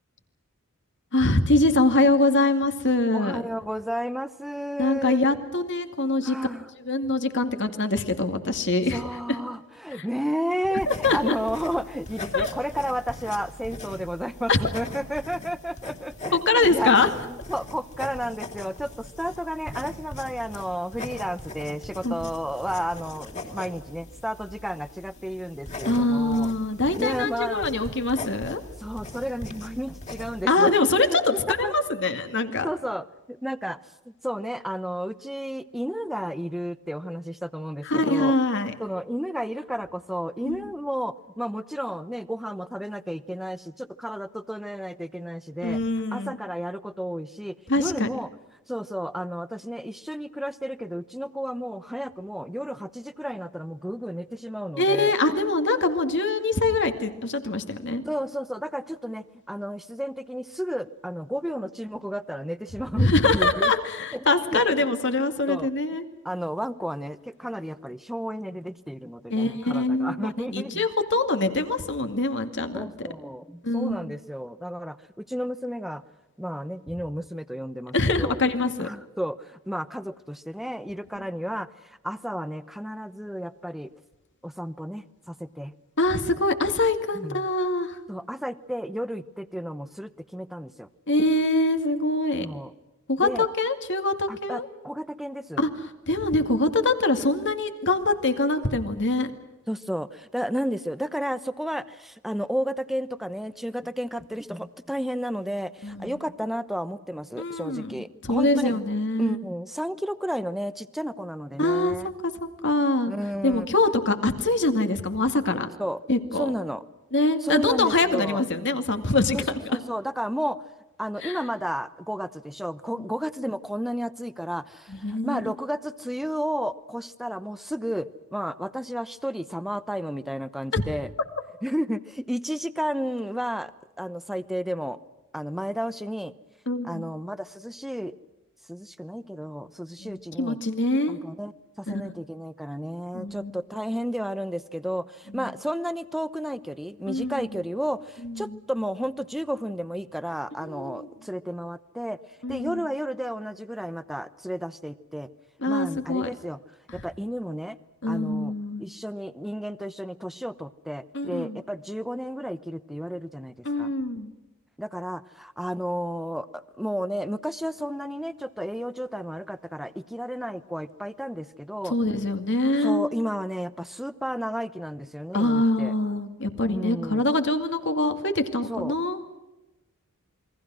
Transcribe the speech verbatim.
あ、ティジさんおはようございます。おはようございます。なんかやっとね、この時間、は自分の時間って感じなんですけど、い、私。そう、ねえ、あの、いいですね。これから私は戦争でございます。こっからですいや、か？そう、こっからなんですよ。ちょっとスタートがね、私の場合、あの、フリーランスで仕事うん。は、あの、毎日ね、スタート時間が違っているんですけれども、ああ、だいたいいや、何時頃まあ、に起きます？そう、それがね、毎日違うんですああー、よ。でもそれちょっと疲れますね。なんか。そうそう。なんか、そうね、あの、うち犬がいるってお話ししたと思うんですけはいど、はい。その犬がいるからこそ、犬も、まあもちろんね、ご飯も食べなきゃいけないし、ちょっと体整えないといけないしうで、朝かん。らやること多いし、確かに。夜も、そうそう、あの、私ね、一緒に暮らしてるけど、うちの子はもう早くもう夜はちじくらいになったらもうぐーぐー寝てしまうので、ええあ、でもなんかもうじゅうにさいぐらいっておっしゃってましたよね。そうそうそう。だからちょっとね、あの、必然的にすぐ、あの、ごびょうの沈黙があったら寝てしまうっていう。助かる、でもそれはそれでそう。ね。あの、ワンコはね、けかなりやっぱり省エネでできているのでね、体が。ええまあね、日中ほとんど寝てますもんね、ワンちゃんなそうんて。そう、うそうなんでん。すよ。だから、うちの娘が、まあね、犬を娘と呼んでますけわど、かります。そう、まあ家族としてね、いるからには、朝はね、必ずやっぱりお散歩ね、させて、ああ、すごい。朝行くんだ。うん。そう、朝行って、夜行ってっていうのをもうするって決めたんですよ。ええすごい。そ小う。で、型犬中型犬？あ、あ、小型犬です。あ、でもね、小型だったらそんなに頑張っていかなくてもね。そうそう。だ、なんですよ。だからそこは、あの、大型犬とかね、中型犬飼ってる人、本当大変なので、あ、よかったなとは思ってます、正うん、直。そうですよ本当に、ね。うん、さんキロくらいのね、ちっちゃな子なのでああ、そっね。かそっうか。でも今日ん、とか暑いじゃないですか、もう朝から。そう、そう結構。なの。ね。だからどんそうなんですどん早くなりますよよ。ね、お散歩の時そう間が。そうそう。だからもう、あの、今まだごがつでしょ。ごごがつでもこんなに暑いから、まあ、ね6月梅雨を越したらもうすぐ、まあ、私は一人サマータイムみたいな感じで、いちじかんは、あの、最低でも、あの、前倒しに、うん。あの、まだ涼しい、涼しくないけど、涼しいうちに、気持ちね。散歩ね、させないといけないからね、ちょっうん。と大変ではあるんですけど、まあ、そんなに遠くない距離、う短い距ん。離を、ちょっうん。ともうほんとじゅうごふんでもいいから、あの、連れて回って、で、夜はうん。夜で同じぐらいまた連れ出していって、ああ、まあ、あれすごい。ですよ。やっぱ犬もね、うあの、一ん。緒に、人間と一緒に年を取って、うで、やっぱん。じゅうごねんぐらい生きるって言われるじゃないでうすか。ん。だから、あのーもうね、昔はそんなにね、ちょっと栄養状態も悪かったから生きられない子はいっぱいいたんですけど、そうですよそう、ね。今はね、やっぱスーパー長生きなんですよね、犬って。ああ、やっぱりうね、体ん、が丈夫な子が増えてきたのかな。そう。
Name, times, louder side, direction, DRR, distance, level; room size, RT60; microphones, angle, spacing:
voice 1, 1.1-3.4 4.8-6.4 6.9-9.0 10.7-11.4 12.3-12.5 14.5-14.6 16.3-17.1 22.0-22.2 25.9-28.6 30.5-32.7 37.8-38.7 40.5-40.6 45.6-46.4 47.7-48.1 54.8-58.0 63.0-66.0 69.3-72.9 73.6-74.0 77.9-78.9 86.0-88.0 91.1-92.5 93.1-94.7 95.6-95.7 96.1-99.3 105.8-106.1 107.4-108.0 108.2-109.4 111.6-113.1 113.4-115.7 116.1-116.5 117.1-119.4 121.2-121.4 124.9-125.4 130.7-130.8 136.7-137.1 140.0-141.2 141.9-142.1 143.1-143.5 145.3-145.5 147.1-147.5 148.2-148.6 150.6-151.1 152.4-152.8 155.6-156.3 158.0-158.8 161.1-161.6 163.6-164.3 171.8-173.1 175.3-179.4, left 2 dB, 55° left, 8 dB, 2.2 m, -24 dB
voice 2, 3.1-5.2 6.2-6.7 8.9-26.5 27.0-27.6 28.8-30.7 31.0-31.2 31.5-31.7 32.6-33.8 34.1-38.3 38.8-45.8 46.1-48.3 48.7-55.1 58.0-63.7 64.1-64.9 65.5-65.7 66.2-70.9 72.7-76.0 76.4-78.4 78.8-81.7 82.0-83.9 84.4-85.7 87.1-87.4 88.1-90.9 92.4-92.7 93.2-93.5 94.3-95.6 99.7-108.8 109.2-112.1 113.1-113.7 115.8-116.0 116.4-116.8 117.4-118.4 119.3-120.6 121.0-131.1 131.6-133.7 134.0-135.0 135.3-136.3 136.8-138.1 138.7-140.6 141.1-141.5 141.8-152.2 152.5-155.3 155.7-156.6 156.9-157.8 158.1-158.5 158.8-163.9 164.8-172.0 172.8-175.9 176.7-177.3 178.7-179.0, equal, ahead, 14 dB, 0.8 m, -32 dB
sound 1, 10.8-30.4, left 2 dB, 35° left, 3.1 m, -40 dB
28.5 x 22.5 x 6.3 m, 0.99 s
head